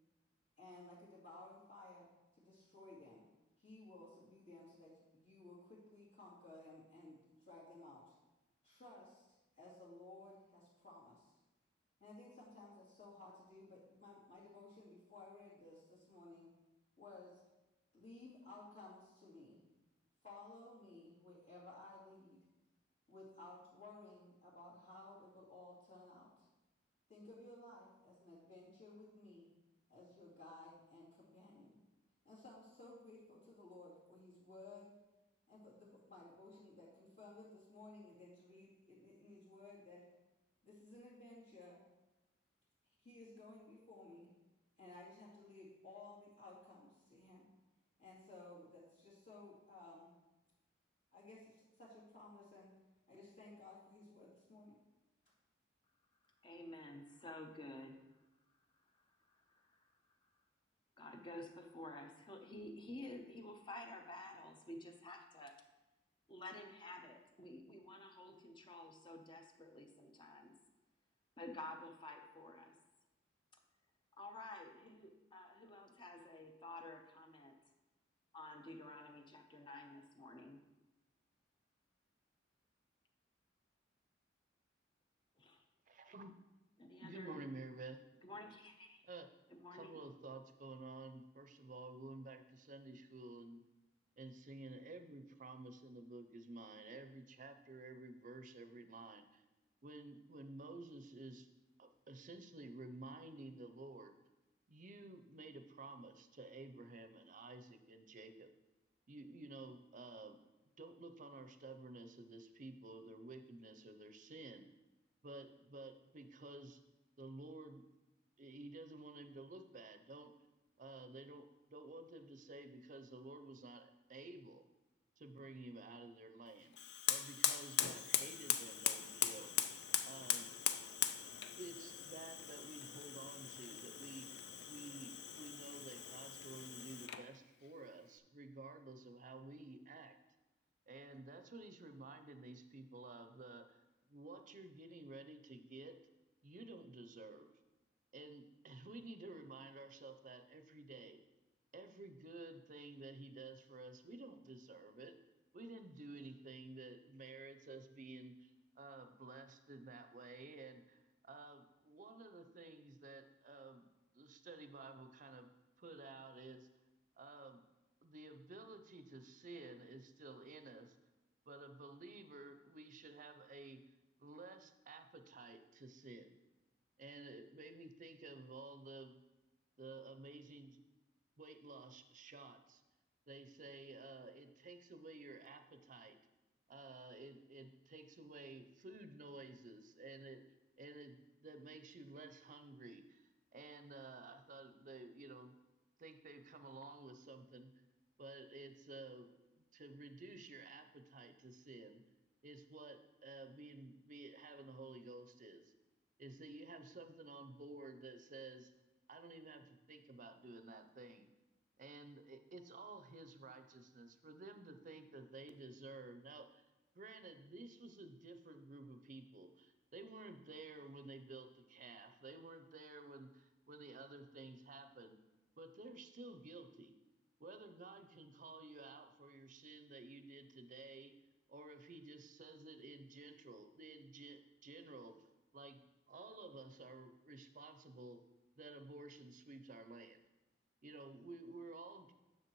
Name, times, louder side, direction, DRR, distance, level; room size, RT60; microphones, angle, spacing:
voice 1, 0.6-2.1 2.4-3.2 3.6-7.2 7.5-8.1 8.6-9.3 9.5-11.3 12.0-16.5 17.0-17.4 17.9-19.6 20.2-22.4 23.1-26.5 27.1-29.5 29.9-31.8 32.2-35.0 35.5-40.1 40.6-41.8 43.0-44.3 44.8-47.5 48.0-50.1 51.1-52.7 53.1-54.8, left 2 dB, 50° left, -12 dB, 2.4 m, -57 dB
voice 2, 56.4-58.0 59.3-59.9 61.0-65.6 66.3-70.5 71.4-72.8 74.2-77.5 78.3-80.6 85.4-85.6 86.8-87.4 88.2-89.0 89.5-90.1, left 1 dB, 30° left, 5 dB, 0.8 m, -52 dB
voice 3, 85.9-86.3 87.0-88.0 89.0-89.3 89.7-93.6 94.2-99.4 99.8-101.5 101.8-104.2 104.7-108.5 109.1-110.4 110.8-114.7 115.2-116.8 117.2-117.8 118.4-120.3 120.8-124.6 125.2-126.8 127.1-129.5 130.0-130.6 131.2-134.4 134.7-140.2 140.9-143.8 144.1-146.0 146.4-147.5 148.1-151.2 151.7-155.1 155.5-165.5 165.8-166.7 167.2-167.6 168.0-171.0 171.5-176.4 177.0-179.2 179.8-180.8 181.4-182.8 183.3-186.2 186.7-190.4 190.8-195.6 196.0-197.7 198.2-202.0 202.4-205.7 206.2-208.7 209.1-211.3 211.8-216.7 216.9-225.2 225.6-226.9 227.4-231.1 231.5-235.8 236.1-238.2 238.6-240.2 240.8-242.1, right 2 dB, 45° right, 10 dB, 0.6 m, -53 dB
Fire, 126.7-137.3, left 10 dB, 65° left, 0.4 m, -40 dB
9.4 x 6.8 x 3.0 m, 1.0 s
head